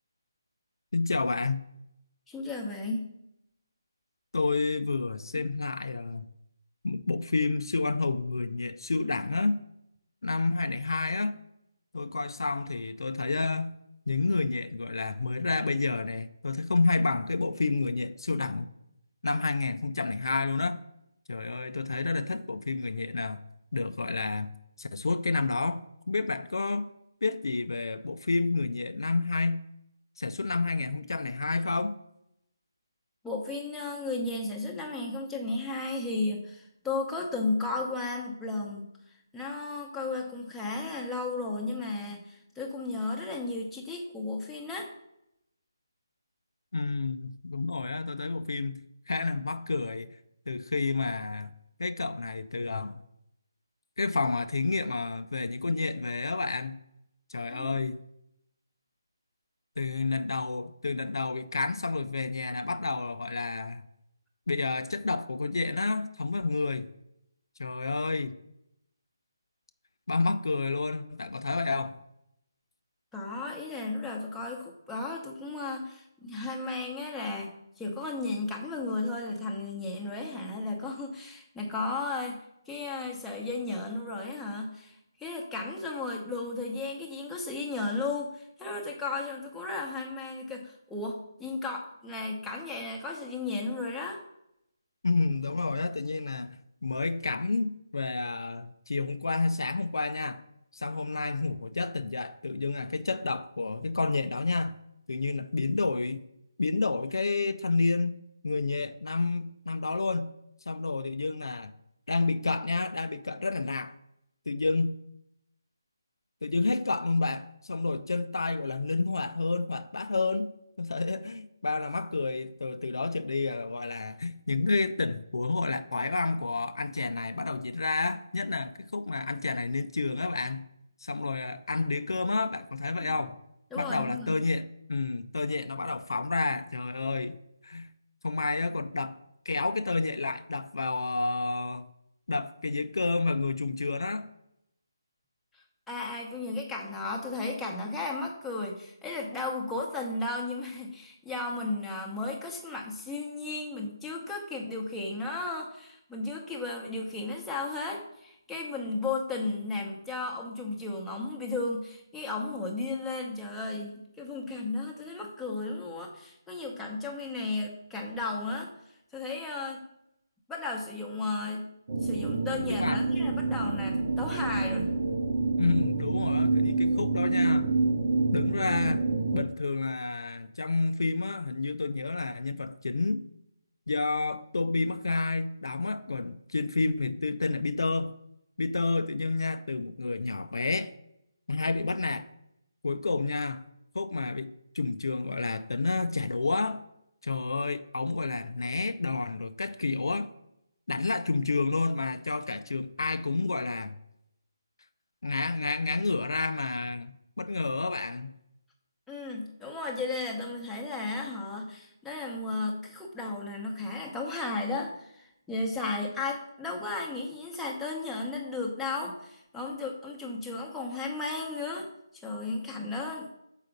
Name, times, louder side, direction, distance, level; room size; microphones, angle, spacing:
voice 1, 0.9-1.6 4.3-6.3 6.8-9.6 10.2-11.4 11.9-13.7 14.1-18.7 19.2-20.8 21.3-23.4 23.7-24.5 24.8-26.9 27.2-29.6 30.2-32.0 46.7-50.1 50.5-51.5 51.8-53.0 54.0-56.8 57.3-58.0 59.8-63.8 64.5-66.9 67.6-68.4 70.1-72.0 95.0-100.4 100.7-104.7 105.1-106.2 106.6-108.1 108.4-110.3 110.7-111.7 112.1-113.9 114.5-114.9 116.4-130.7 131.0-133.4 133.8-137.4 137.6-137.9 138.2-139.2 139.5-141.9 142.3-144.3 172.7-173.0 175.6-177.7 178.3-179.0 179.3-183.2 183.9-188.2 188.6-190.9 191.5-192.3 192.8-193.6 193.9-196.8 197.2-200.3 200.9-203.9 205.2-208.3, left 3 dB, 70° left, 0.5 m, -29 dB
voice 2, 2.3-3.1 33.2-38.9 39.3-44.9 57.5-57.8 73.1-77.5 77.8-82.4 82.7-94.2 133.7-134.3 145.5-168.7 169.1-169.8 170.5-171.7 172.0-174.9 209.1-221.9 222.2-223.3, left 3 dB, 5° left, 0.9 m, -34 dB
sound 1, 171.9-179.4, right 3 dB, 45° right, 0.9 m, -27 dB
6.6 x 4.9 x 5.1 m
figure-of-eight pair, 160°, 2 cm